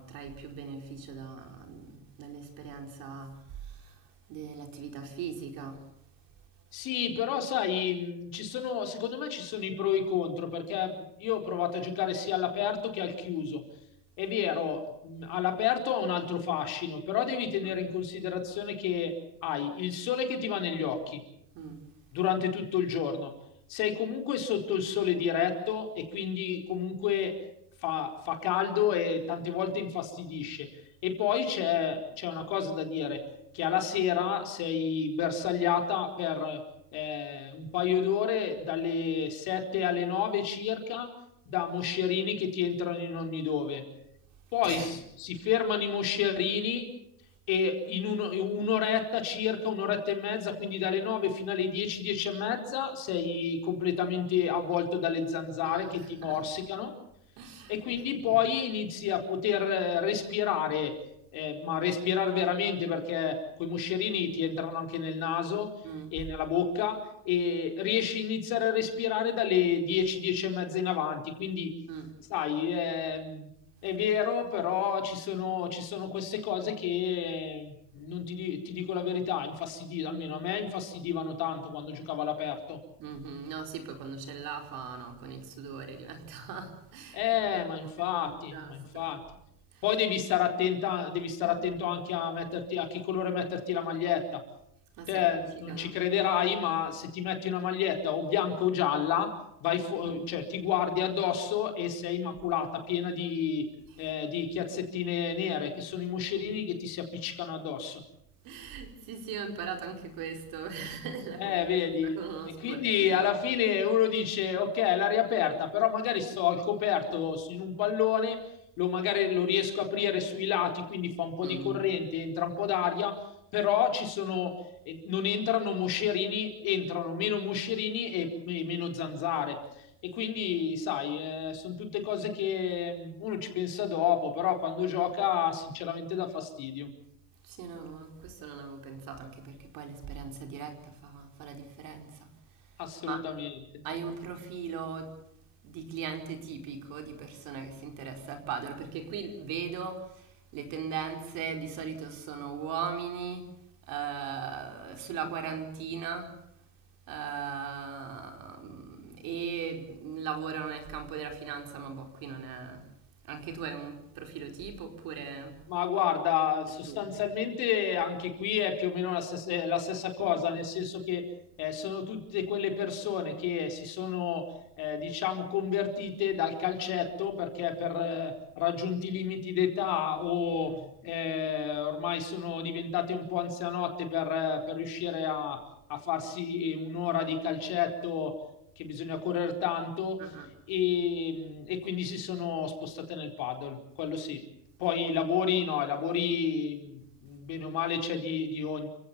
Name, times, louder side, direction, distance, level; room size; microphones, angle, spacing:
voice 1, 0.0-4.0 4.3-5.9 17.6-17.7 21.5-21.8 44.6-44.9 55.6-56.4 57.4-57.7 58.3-58.4 65.8-66.1 71.9-72.1 83.0-87.2 87.5-89.1 89.7-89.8 91.4-91.5 95.0-95.2 95.7-96.0 100.0-100.1 104.0-104.1 106.3-106.5 108.4-111.8 112.0-113.3 121.4-121.8 137.4-142.3 143.0-143.2 143.8-145.2 145.6-153.5 153.9-156.4 157.1-162.9 163.2-165.6 166.9-167.2 178.0-178.1 180.6-180.8 190.2-190.5, right 6 dB, 45° right, 4.7 m, -39 dB
voice 2, 6.7-13.6 14.2-19.1 19.4-21.2 22.1-23.3 23.7-27.3 27.8-30.7 31.0-33.2 33.5-36.6 36.9-41.1 41.5-43.8 44.5-46.9 47.5-56.9 57.7-60.9 61.3-65.8 66.1-71.7 72.3-73.5 73.8-82.8 87.1-89.2 89.8-94.4 95.1-99.3 99.6-103.7 104.0-108.0 111.4-112.2 112.6-118.4 118.8-123.2 123.5-129.9 130.1-136.9 142.8-143.8 165.7-171.2 171.6-185.6 185.9-188.4 188.8-190.3 190.7-194.4 194.8-198.9, left 8 dB, 45° left, 4.6 m, -30 dB
29.5 x 17.0 x 7.1 m
supercardioid pair, 150°, 49 cm